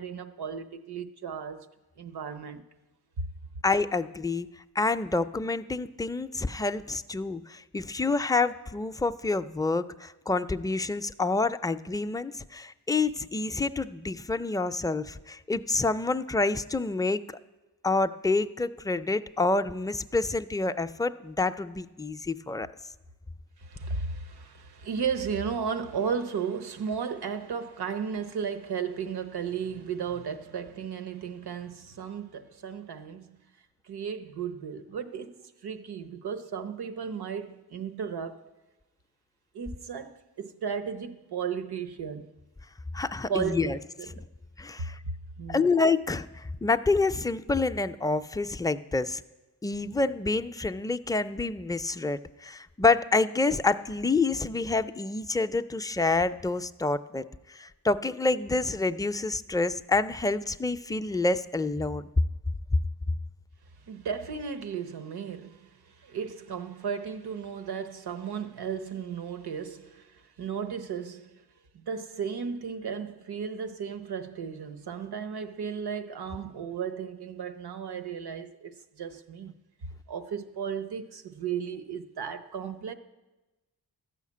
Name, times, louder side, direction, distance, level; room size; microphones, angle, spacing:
voice 1, 0.0-1.7 2.0-2.6 23.6-33.4 33.8-38.4 39.5-42.3 43.3-43.8 44.1-44.2 45.4-45.7 63.9-71.4 71.7-79.6 80.1-82.9, right 6 dB, 90° right, 0.8 m, -35 dB
voice 2, 3.6-4.5 4.8-17.2 17.8-22.7 42.9-43.8 44.2-44.3 44.6-45.0 45.5-49.2 49.6-62.1, left 3 dB, 10° left, 0.4 m, -28 dB
13.0 x 5.8 x 8.4 m
wide cardioid pair, 75°, 37 cm